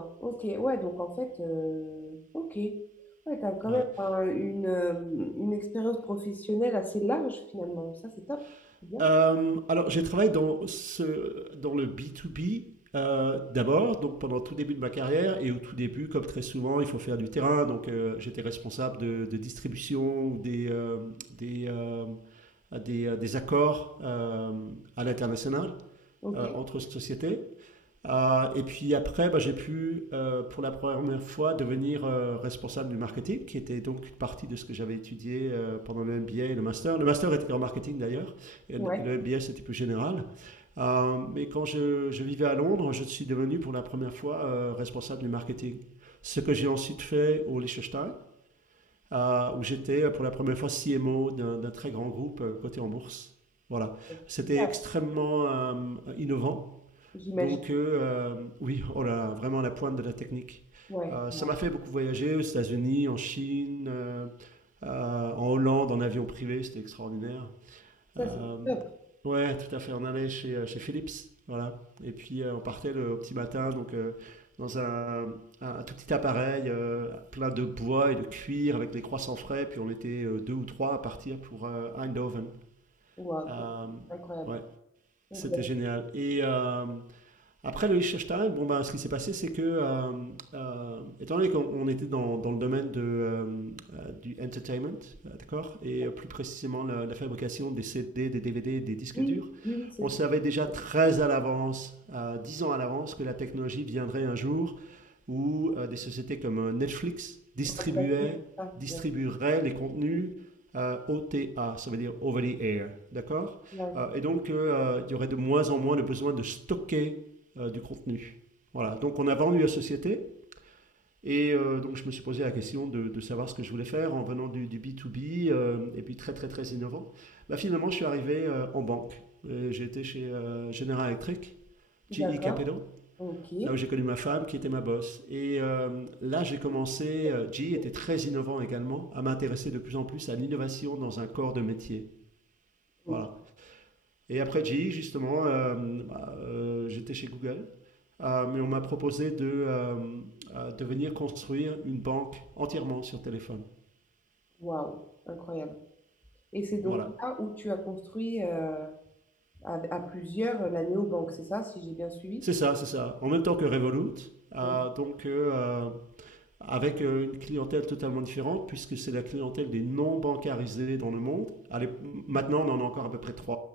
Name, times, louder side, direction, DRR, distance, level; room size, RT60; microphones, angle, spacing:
voice 1, 0.0-2.7 3.3-8.4 8.8-9.0 26.2-26.5 38.8-39.0 54.6-54.7 57.1-57.6 60.9-61.5 68.2-68.8 83.2-84.5 85.3-85.6 99.1-100.1 107.7-108.3 108.6-109.0 113.7-114.0 132.1-132.6 133.2-133.7 137.8-137.9 143.1-143.2 154.6-155.0 155.3-155.7 156.5-158.9 159.6-162.5 164.6-164.8, equal, 10° left, 5 dB, 1.3 m, -33 dB
voice 2, 9.0-25.9 26.3-27.7 28.0-48.2 49.1-53.3 53.7-57.1 57.4-67.9 68.2-68.7 69.2-82.6 83.5-84.1 84.5-84.7 85.3-87.1 87.6-99.5 100.0-108.4 108.8-110.3 110.7-117.2 117.6-118.3 118.7-120.3 120.6-120.8 121.2-131.5 132.1-132.9 133.6-142.1 143.1-143.3 143.6-143.8 144.3-147.7 148.2-153.7 156.8-157.1 162.4-173.6, right 2 dB, 35° right, 8 dB, 0.9 m, -31 dB
12.5 x 11.5 x 7.1 m, 0.84 s
head